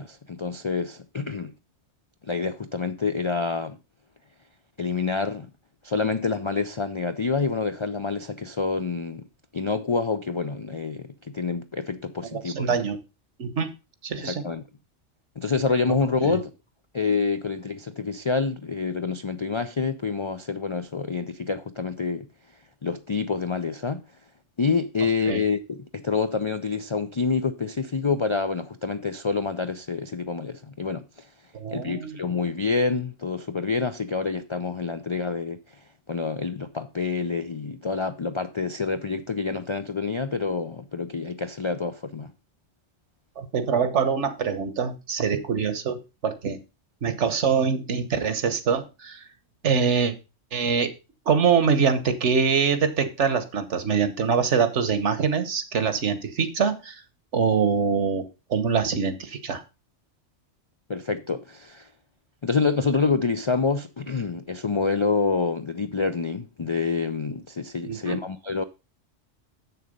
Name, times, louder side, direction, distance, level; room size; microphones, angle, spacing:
voice 1, 0.0-1.5 2.2-3.8 4.8-5.5 5.8-9.3 9.5-12.8 14.2-14.6 15.4-16.5 16.9-22.3 22.8-24.0 24.6-31.3 31.7-35.8 36.1-42.3 60.9-61.9 62.4-68.6, left 4 dB, 50° left, 0.3 m, -27 dB
voice 2, 12.3-13.0 13.4-13.7 14.0-14.4 16.2-16.4 25.3-25.4 31.5-32.2 43.4-46.6 47.0-49.3 49.6-50.1 50.5-50.9 51.2-57.0 57.3-59.6 67.9-68.2, right 6 dB, 75° right, 1.5 m, -24 dB
7.6 x 6.7 x 5.3 m
omnidirectional pair, 1.2 m